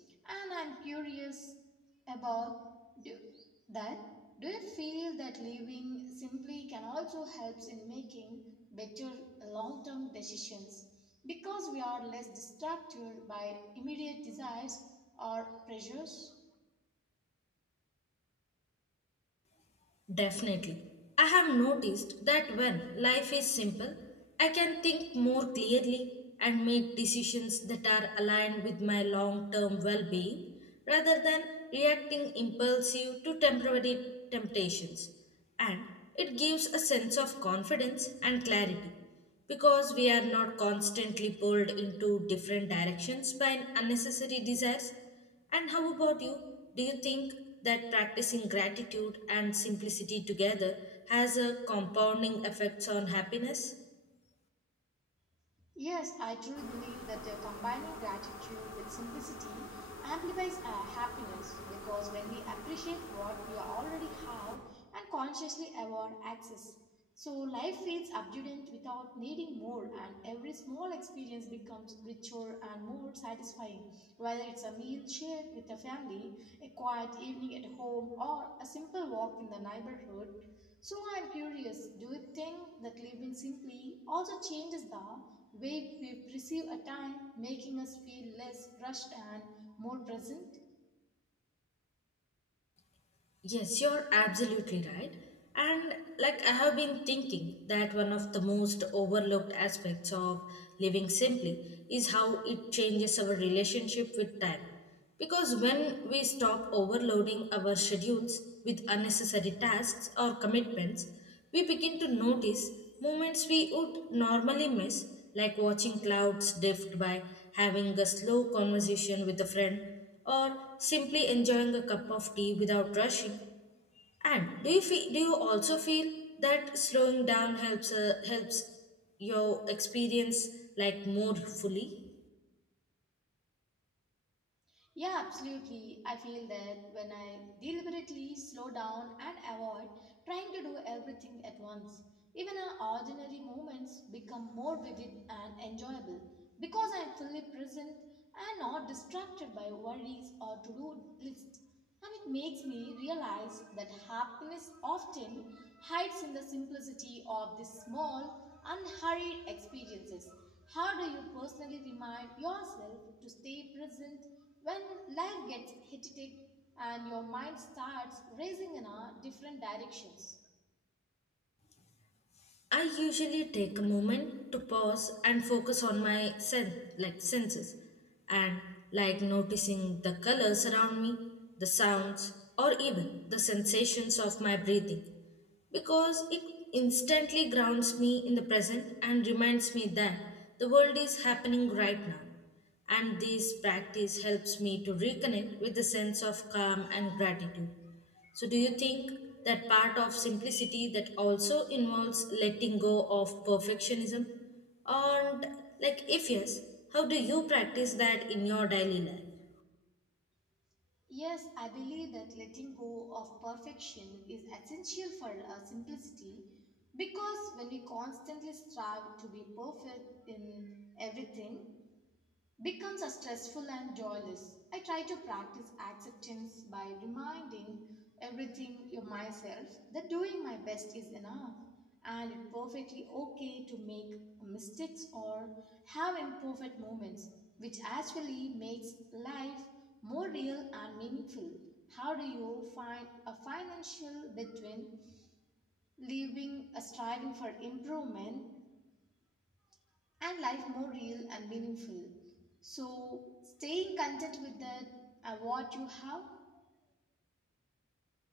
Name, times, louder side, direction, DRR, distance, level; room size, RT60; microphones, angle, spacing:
voice 1, 0.2-1.5 2.1-2.6 3.0-4.0 4.4-8.4 8.7-10.8 11.2-14.8 15.2-16.3 55.8-66.7 67.2-80.3 80.8-85.2 85.5-89.5 89.8-90.5 134.8-142.0 142.3-146.2 146.6-148.0 148.3-151.4 152.0-164.2 164.6-166.3 166.8-170.4 211.1-216.4 216.9-220.7 221.0-221.6 222.6-227.8 228.2-231.5 232.0-234.1 234.4-235.5 235.9-237.3 237.6-239.7 240.0-241.5 241.9-244.9 245.2-245.3 246.0-248.4 250.2-252.1 252.6-253.2 253.6-254.9 255.2-256.4, right 1 dB, ahead, -2 dB, 4.0 m, -43 dB
voice 2, 20.1-20.8 21.2-24.0 24.4-26.1 26.4-30.4 30.9-34.0 34.3-35.1 35.6-35.9 36.1-38.9 39.5-44.9 45.5-46.4 46.7-47.3 47.6-53.7 93.4-95.1 95.5-101.6 101.9-104.7 105.2-108.4 108.6-112.7 113.0-115.0 115.3-117.2 117.5-119.9 120.2-123.4 124.2-128.6 129.2-130.5 130.8-131.9 172.7-177.7 178.3-178.6 178.9-181.2 181.6-182.3 182.6-185.0 185.7-186.4 186.7-190.2 190.6-192.3 192.9-197.8 198.3-204.3 204.8-205.5 205.8-206.6 206.9-209.2, left 2 dB, 30° left, 7 dB, 1.7 m, -32 dB
sound 1, 56.5-64.6, left 1 dB, 65° left, 4.0 m, -47 dB
28.5 x 25.0 x 6.8 m, 1.2 s
head